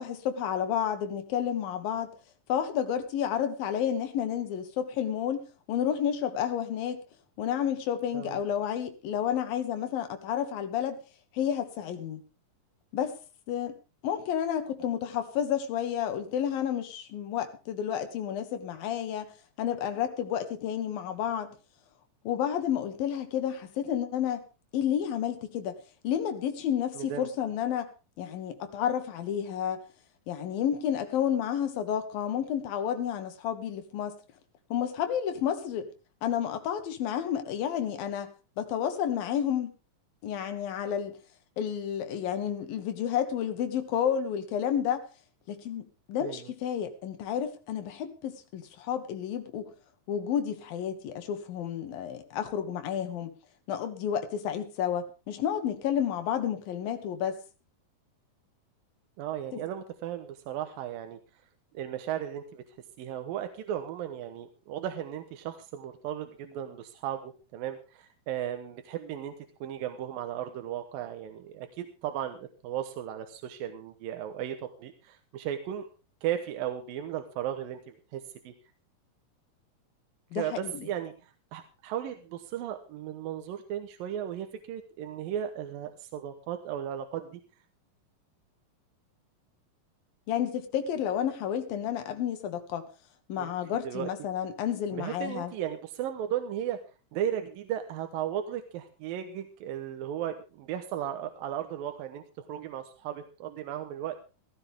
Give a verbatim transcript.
الصبح على بعض بنتكلم مع بعض. فواحدة جارتي عرضت عليا ان احنا ننزل الصبح المول ونروح نشرب قهوة هناك ونعمل شوبينج، او آه. لو عاي... لو انا عايزة مثلا اتعرف على البلد هي هتساعدني. بس ممكن انا كنت متحفظة شوية، قلت لها انا مش وقت دلوقتي مناسب معايا، هنبقى نرتب وقت تاني مع بعض. وبعد ما قلت لها كده حسيت ان انا ايه، ليه عملت كده؟ ليه ما اديتش لنفسي ندمت. فرصة ان انا يعني اتعرف عليها، يعني يمكن اكون معاها صداقة ممكن تعوضني عن اصحابي اللي في مصر. هم اصحابي اللي في مصر انا ما قطعتش معاهم، يعني انا بتواصل معاهم يعني على ال... ال... يعني الفيديوهات والفيديو كول والكلام ده، لكن ده مش ايوه. كفاية. انت عارف انا بحب الص- الصحاب اللي يبقوا وجودي في حياتي، اشوفهم، آه، اخرج معاهم، نقضي وقت سعيد سوا، مش نقعد نتكلم مع بعض مكالمات وبس. اه يعني انا متفاهم بصراحة يعني المشاعر اللي انت بتحسيها، وهو اكيد عموما يعني واضح ان انت شخص مرتبط جدا باصحابه، تمام. آم، بتحبي ان انت تكوني جنبهم على ارض الواقع. يعني اكيد طبعا التواصل على السوشيال ميديا او اي تطبيق مش هيكون كافي او بيملى الفراغ اللي انت بتحسي بيه. ده بس حقيقي. يعني ح- حاولي تبص لها من منظور تاني شوية، وهي فكرة ان هي الصداقات او العلاقات دي. يعني تفتكر لو انا حاولت ان انا ابني صداقة مع ممكن جارتي دلوقتي مثلا، انزل بحيث ان انت معاها؟ يعني بص لها الموضوع ان هي دايره جديده هتعوض لك احتياجك اللي هو بيحصل على على ارض الواقع، ان انت تخرجي مع صحابك وتقضي معاهم الوقت.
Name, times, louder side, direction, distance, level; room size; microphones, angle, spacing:
voice 1, 0.0-2.1 2.5-7.0 7.4-11.0 11.3-12.2 12.9-13.2 13.5-13.7 14.0-19.3 19.6-21.5 22.2-24.4 24.7-25.8 26.0-27.9 28.2-29.8 30.3-34.2 34.7-35.9 36.2-38.3 38.6-39.7 40.2-41.2 41.6-45.0 45.5-49.7 50.1-53.3 53.7-57.4 59.5-59.6 80.3-80.9 90.3-92.8 93.3-95.5, left 9 dB, 90° left, 3.3 m, -31 dB
voice 2, 27.0-27.3 46.2-46.5 59.2-61.2 61.7-62.6 63.0-69.3 69.6-75.9 76.2-78.5 80.3-87.4 93.4-93.5 93.8-94.1 94.9-96.8 97.1-104.2, right 10 dB, 85° right, 2.9 m, -35 dB
16.0 x 15.0 x 3.6 m
omnidirectional pair, 4.0 m